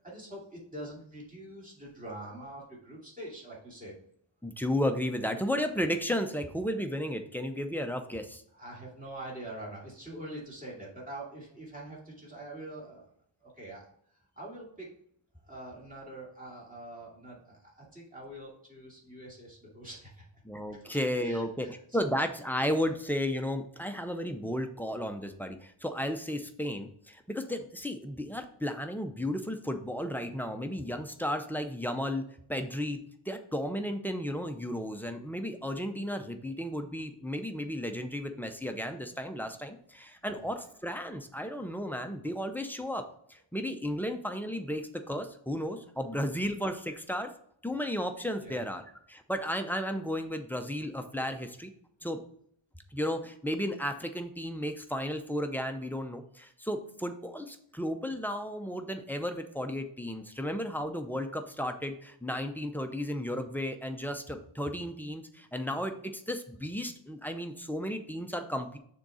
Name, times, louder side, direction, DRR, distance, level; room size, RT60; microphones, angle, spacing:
voice 1, 0.0-3.9 8.5-13.1 13.4-13.9 14.1-14.9 15.4-20.2 20.9-22.0 40.2-40.4 48.4-48.6, right 1 dB, 15° right, -5 dB, 2.4 m, -44 dB
voice 2, 4.4-8.4 20.4-33.0 33.3-47.3 47.6-48.8 49.1-51.7 52.0-52.2 52.9-68.8, equal, 5° left, 6 dB, 0.5 m, -34 dB
6.6 x 3.7 x 4.8 m, 0.65 s
wide cardioid pair, 140°, 49 cm